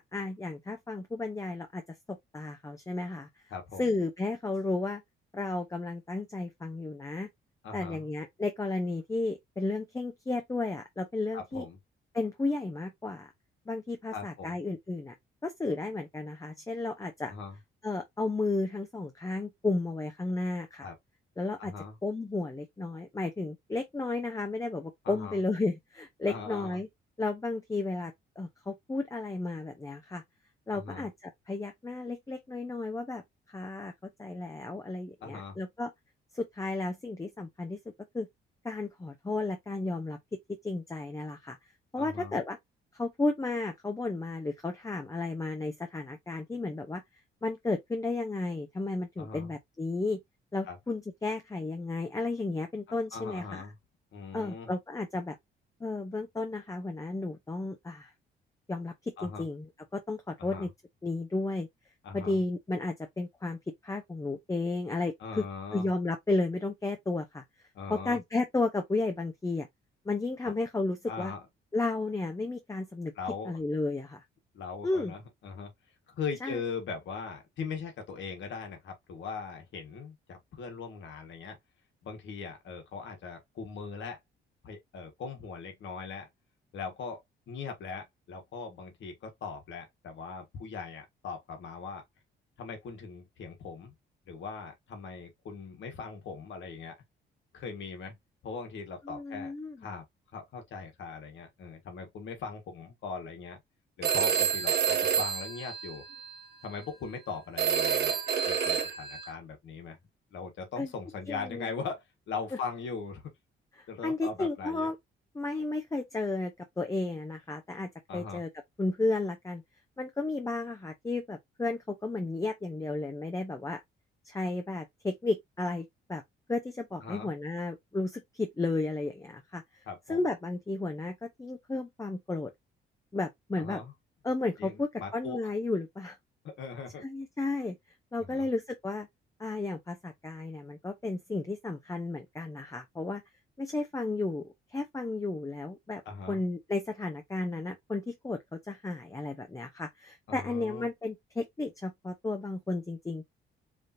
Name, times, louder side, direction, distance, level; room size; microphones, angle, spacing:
voice 1, 0.0-1.8 2.1-3.3 3.8-5.0 5.3-7.3 7.7-11.7 12.1-13.3 13.7-15.1 15.4-17.3 17.8-20.9 21.4-21.7 22.0-26.9 27.2-30.2 30.7-33.2 33.5-33.9 34.2-35.9 36.3-37.8 38.1-38.3 38.6-40.2 40.6-41.6 41.9-42.6 42.9-47.0 47.4-50.2 50.5-53.6 54.3-55.3 55.8-58.1 58.7-60.7 61.0-61.7 62.1-63.6 63.8-65.4 65.7-67.4 67.9-69.7 70.0-71.3 71.7-73.1 73.5-74.2 74.8-75.1 76.4-76.6 99.1-99.8 110.8-110.9 111.3-111.7 113.8-115.0 115.3-118.5 118.8-119.6 120.0-123.8 124.2-126.2 126.5-129.8 130.1-132.5 133.1-133.8 134.2-136.2 137.0-137.8 138.1-139.1 139.4-143.2 143.6-146.0 146.3-148.4 148.7-153.2, left 3 dB, 15° left, 0.8 m, -33 dB
voice 2, 3.5-3.9 7.6-8.1 11.3-11.8 14.1-14.6 17.3-17.6 20.8-20.9 21.6-21.9 25.0-25.4 26.3-26.8 30.7-31.0 35.2-35.6 42.0-42.4 49.2-49.5 50.7-50.8 53.1-53.7 54.1-54.7 59.2-59.4 60.4-60.7 62.0-62.4 65.2-65.8 67.7-68.2 70.4-70.5 71.1-71.4 73.1-73.6 74.5-75.7 76.1-81.6 82.0-84.2 84.6-86.3 86.7-87.2 87.5-92.0 92.6-93.9 94.3-96.9 97.5-98.2 98.4-99.5 99.8-100.0 100.3-103.6 104.0-106.0 106.6-108.1 108.4-110.0 110.3-113.3 113.9-114.9 118.1-118.4 127.0-127.3 129.9-130.2 133.5-133.9 134.6-135.4 136.4-137.0 138.2-138.5 146.0-146.4 150.3-150.9, left 5 dB, 70° left, 1.6 m, -40 dB
Telephone, 104.0-106.4 107.6-109.3, right 7 dB, 55° right, 1.3 m, -28 dB
5.1 x 2.7 x 2.6 m
cardioid pair, 90°, 20 cm